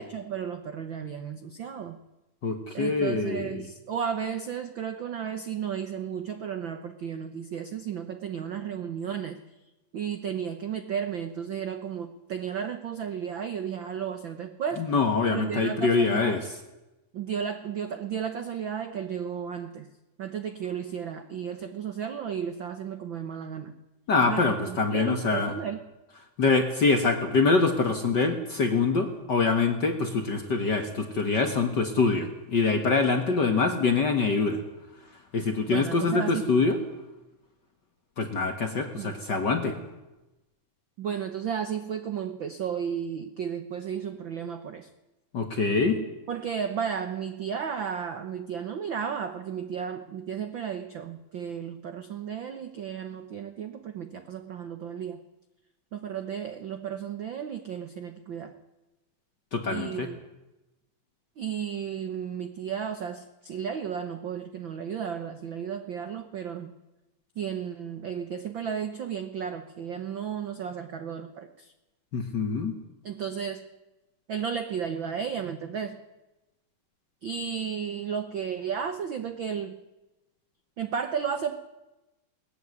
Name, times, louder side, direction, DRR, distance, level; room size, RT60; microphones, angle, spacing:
voice 1, 0.0-2.0 2.7-9.4 9.9-14.9 15.3-16.4 17.1-19.9 20.2-23.7 24.3-25.8 35.7-36.4 39.0-39.1 41.0-44.9 46.3-55.2 55.9-58.5 59.7-60.2 61.4-66.7 67.4-71.7 73.0-73.7 74.3-76.0 77.2-79.8 80.8-81.6, right 7 dB, 75° right, 8 dB, 1.1 m, -33 dB
voice 2, 2.4-3.6 14.8-16.4 24.1-25.5 26.4-34.6 35.3-36.8 38.2-39.8 45.3-46.0 59.5-60.1 72.1-72.7, left 4 dB, 50° left, 6 dB, 1.4 m, -25 dB
19.5 x 14.0 x 9.6 m, 1.0 s
omnidirectional pair, 3.7 m